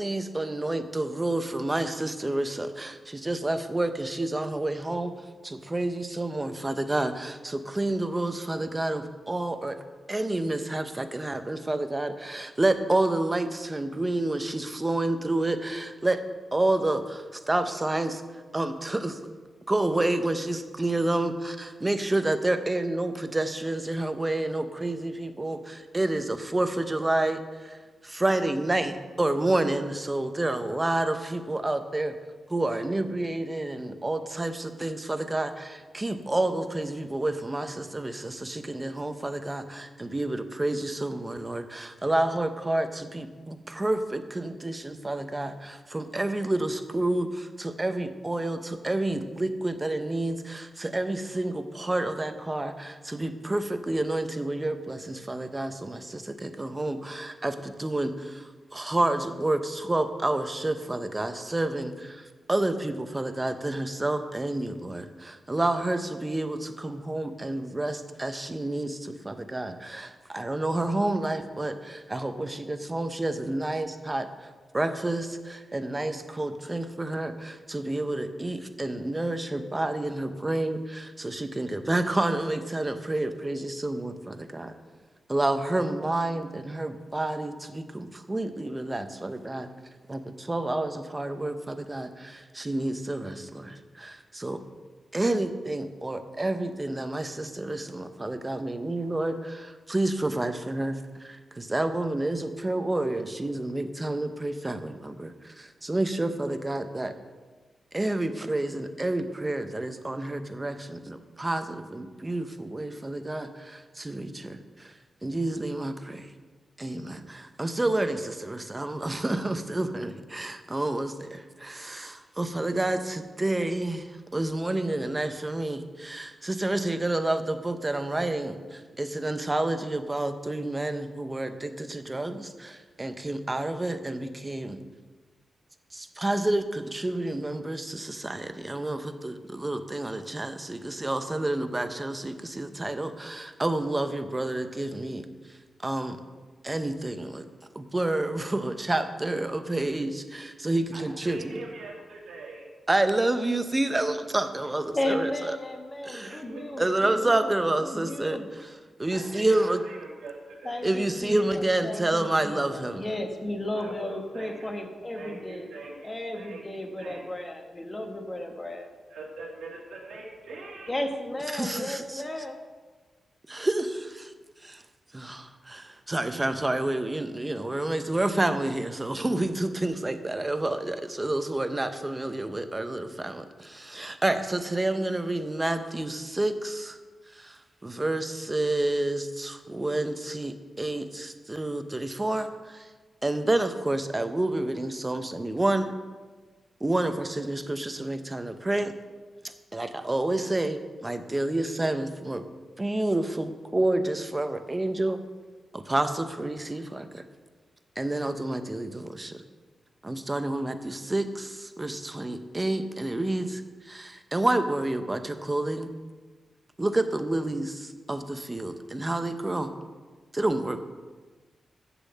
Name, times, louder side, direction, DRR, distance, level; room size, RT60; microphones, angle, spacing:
voice 1, 0.0-5.1 5.4-9.8 10.1-16.2 16.5-18.2 18.5-19.2 19.7-32.1 32.5-84.7 85.3-89.7 90.1-94.6 95.1-107.1 107.9-114.9 115.2-116.3 116.8-134.8 135.9-146.2 146.6-147.5 147.7-151.6 152.9-155.6 156.0-156.4 156.8-158.7 159.0-159.8 160.8-163.1 171.5-172.2 173.5-174.3 174.6-174.8 175.1-187.0 187.3-192.9 193.2-195.9 196.8-198.9 199.7-202.4 202.8-205.2 205.7-207.2 208.0-209.4 210.0-215.9 216.8-219.7 220.3-220.8, right 2 dB, 20° right, 9 dB, 0.8 m, -29 dB
voice 2, 150.9-152.7 156.2-156.8 159.1-160.8 161.3-161.4 163.7-164.8 165.1-167.2 169.1-171.0, right 3 dB, 85° right, -2 dB, 2.2 m, -42 dB
voice 3, 154.9-158.5 160.6-165.8 166.0-168.9 170.9-172.6, left 1 dB, 20° left, 4 dB, 1.4 m, -34 dB
7.5 x 6.9 x 7.3 m, 1.4 s
cardioid pair, 95°, 0 cm